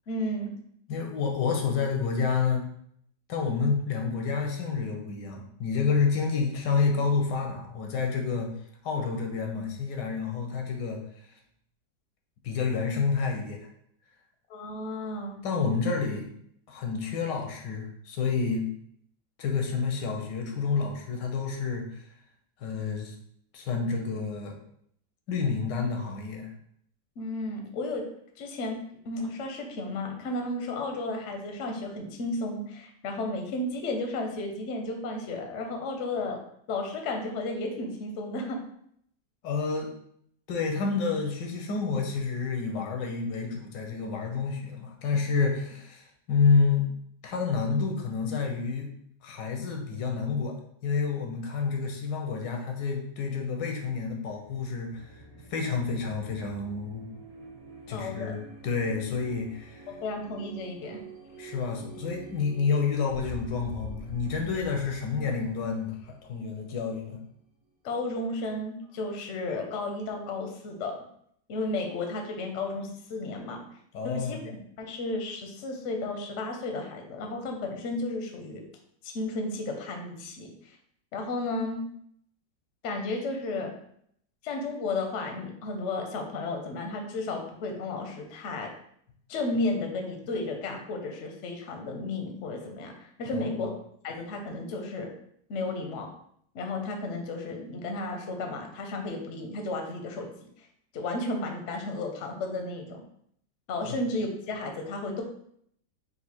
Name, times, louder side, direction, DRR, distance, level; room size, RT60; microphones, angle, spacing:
voice 1, 0.1-0.5 14.5-15.4 27.2-28.0 28.4-28.8 29.1-36.4 36.7-38.6 57.9-58.4 60.0-61.0 67.8-71.0 71.5-73.6 74.0-74.4 74.8-78.6 79.0-80.5 81.1-81.8 82.8-83.7 84.4-88.7 89.3-93.7 94.0-95.1 95.5-96.1 96.5-100.3 100.9-103.0 103.7-105.2, left 2 dB, 55° left, 3 dB, 0.8 m, -33 dB
voice 2, 0.9-2.7 3.3-8.5 8.8-11.0 12.4-13.7 15.4-16.3 16.7-18.6 19.4-22.0 22.6-23.1 23.5-24.6 25.3-26.5 39.4-39.9 40.5-46.9 47.2-48.9 49.2-50.6 50.8-55.0 55.5-57.0 57.9-59.9 61.4-67.2 73.9-74.4 93.3-93.6 103.8-104.0, left 5 dB, 85° left, 2 dB, 1.4 m, -29 dB
sound 1, 53.9-67.3, right 2 dB, 55° right, 1.3 m, -47 dB
4.2 x 2.5 x 4.1 m, 0.68 s
omnidirectional pair, 1.9 m